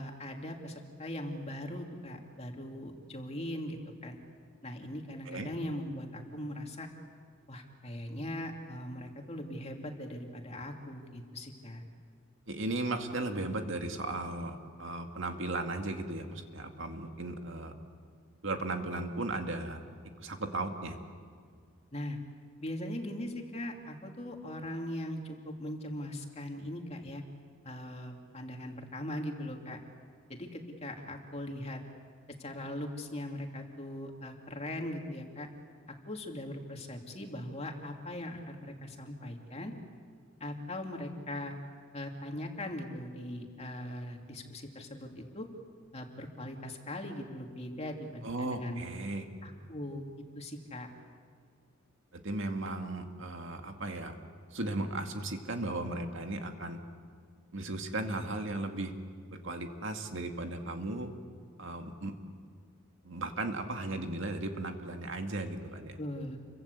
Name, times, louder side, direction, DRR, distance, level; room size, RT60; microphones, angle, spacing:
voice 1, 0.0-4.2 4.6-6.9 7.5-11.8 21.9-22.2 22.6-27.2 27.6-29.8 30.3-31.8 32.4-35.5 36.1-39.7 40.4-41.5 41.9-45.5 45.9-48.8 49.4-50.0 50.3-50.9 66.0-66.4, left 1 dB, 30° left, 2 dB, 2.8 m, -40 dB
voice 2, 12.5-17.7 18.4-19.8 20.2-21.0 48.2-49.3 52.1-54.2 54.5-56.8 57.5-58.9 59.3-61.1 61.6-62.1 63.0-66.0, right 2 dB, 60° right, 4 dB, 2.2 m, -36 dB
29.5 x 24.0 x 8.3 m, 2.1 s
head